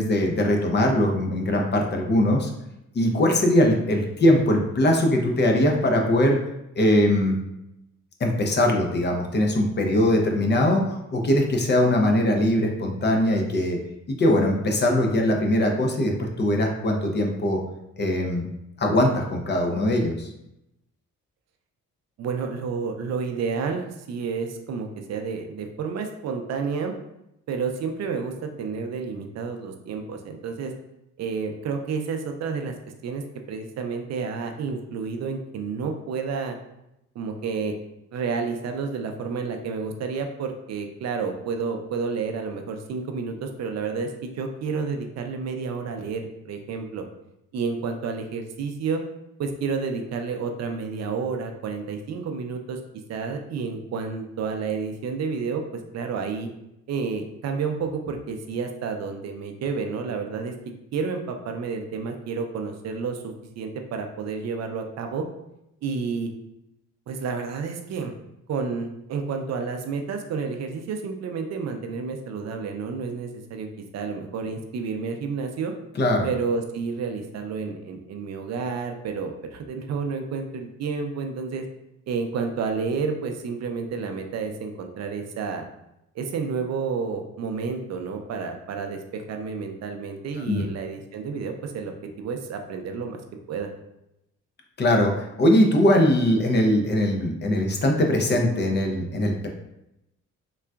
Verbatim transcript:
de de retomarlo en en gran parte algunos, y cuál sería el el tiempo, el plazo que tú te darías para poder, em, empezarlo, digamos. ¿Tienes un periodo determinado o quieres que sea de una manera libre, espontánea y que y que, bueno, empezarlo ya es la primera cosa y después tú verás cuánto tiempo, em, aguantas con cada uno de ellos? Bueno, lo lo ideal sí es como que sea de de forma espontánea, pero siempre me gusta tener delimitados los tiempos. Entonces, eh, creo que esa es otra de las cuestiones que precisamente ha influido en que no pueda como que realizarlos de la forma en la que me gustaría, porque claro, puedo puedo leer a lo mejor cinco minutos, pero la verdad es que yo quiero dedicarle media hora a leer, por ejemplo. Y en cuanto al ejercicio, pues quiero dedicarle otra media hora, cuarenta y cinco minutos quizás. Y en cuanto a la edición de video, pues claro, ahí eh, cambia un poco porque sí hasta donde me lleve, ¿no? La verdad es que quiero empaparme del tema, quiero conocer lo suficiente para poder llevarlo a cabo. Y pues la verdad es que con en cuanto a las metas, con el ejercicio simplemente mantenerme saludable, ¿no? No es necesario quizá a lo mejor inscribirme al gimnasio, Claro. pero sí realizarlo en en en mi hogar, pero pero de nuevo no encuentro el tiempo. Entonces, en cuanto a leer, pues simplemente la meta es encontrar esa ese nuevo momento, ¿no? Para para despejarme mentalmente, y en la edición de video, pues el objetivo es aprender lo más que pueda. Claro. Oye, y tú al en el en el en el instante presente, en el en el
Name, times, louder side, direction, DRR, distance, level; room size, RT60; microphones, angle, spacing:
voice 1, 0.0-2.5 2.9-6.4 6.8-7.3 8.2-13.8 14.1-17.6 18.0-18.5 18.8-20.3 75.9-76.3 90.5-90.6 94.8-99.5, left 1 dB, 35° left, 2 dB, 0.5 m, -21 dB
voice 2, 22.2-26.9 27.5-30.7 31.2-32.7 33.0-36.6 37.2-37.7 38.1-47.1 47.5-49.0 49.4-52.8 53.1-56.5 56.9-60.5 60.9-65.2 65.8-66.3 67.1-68.1 68.5-73.7 73.9-75.7 76.2-81.6 82.1-85.6 86.1-93.2 93.5-93.7, right 5 dB, 60° right, 5 dB, 0.5 m, -30 dB
3.7 x 2.3 x 2.3 m, 0.87 s
cardioid pair, 90°, 30 cm